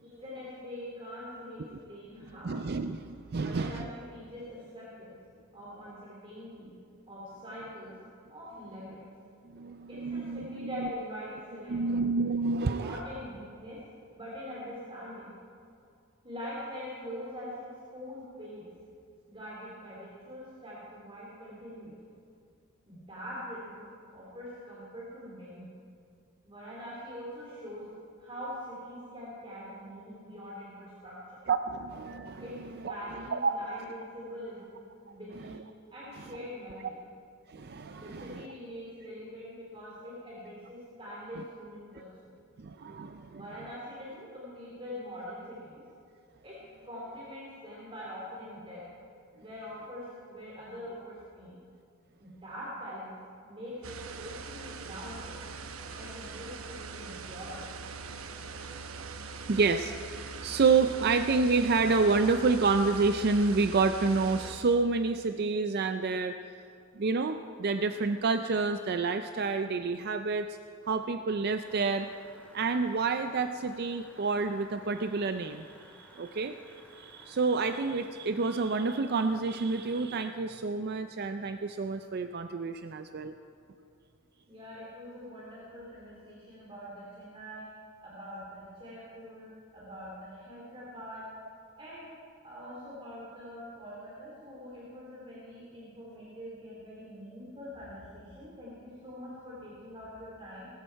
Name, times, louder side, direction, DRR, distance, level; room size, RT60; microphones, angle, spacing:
voice 1, 0.0-2.5 3.4-5.2 5.5-6.7 7.1-7.9 8.3-9.0 9.9-11.9 12.7-13.8 14.1-15.3 16.2-18.7 19.3-21.9 22.9-23.9 24.1-25.7 26.4-27.8 28.2-31.4 32.4-32.5 32.8-34.8 35.1-35.6 35.9-37.0 38.0-42.4 43.3-45.8 46.4-46.5 46.8-48.8 49.4-51.5 52.2-53.1 53.5-55.3 55.9-57.7 84.5-87.7 88.0-89.5 89.7-91.3 91.8-92.1 92.4-100.7, equal, 25° right, -6 dB, 2.9 m, -43 dB
voice 2, 2.4-3.9 9.5-10.9 11.7-13.0 31.5-32.9 33.3-33.8 35.4-35.6 37.5-38.5 41.4-41.5 42.6-43.4 55.9-56.0 59.0-59.1 59.5-66.3 67.0-70.5 70.8-72.1 72.5-83.3, right 4 dB, 50° right, 8 dB, 0.4 m, -29 dB
desk fan on high lowder, 53.8-64.8, right 4 dB, 75° right, 1.0 m, -42 dB
sound 1, 71.6-80.0, equal, 5° left, 2.7 m, -56 dB
19.5 x 14.0 x 4.6 m, 2.4 s
head